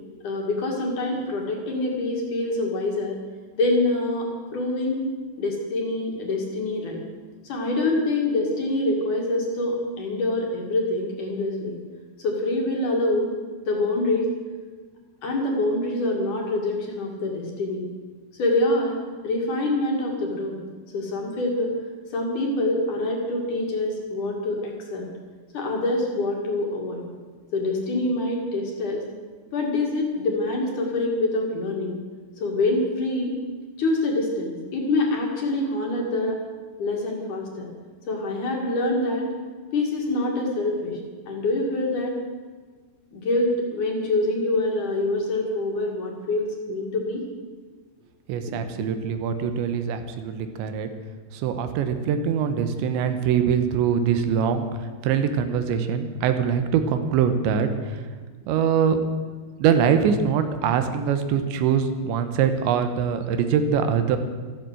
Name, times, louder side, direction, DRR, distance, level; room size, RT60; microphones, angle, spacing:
voice 1, 0.2-3.2 3.6-5.1 5.4-7.0 7.4-11.7 12.2-13.3 13.7-14.3 15.2-17.9 18.3-19.0 19.2-20.6 20.9-21.7 22.1-25.1 25.5-27.0 27.5-29.0 29.5-31.9 32.4-33.3 33.8-36.4 36.8-37.7 38.1-39.3 39.7-41.0 41.3-42.2 43.1-47.2, left 2 dB, 50° left, 0 dB, 3.3 m, -25 dB
voice 2, 48.3-50.9 51.3-54.7 55.0-58.0 58.5-59.0 59.6-64.2, right 7 dB, 85° right, 8 dB, 3.4 m, -23 dB
13.5 x 13.0 x 7.9 m, 1.5 s
omnidirectional pair, 5.2 m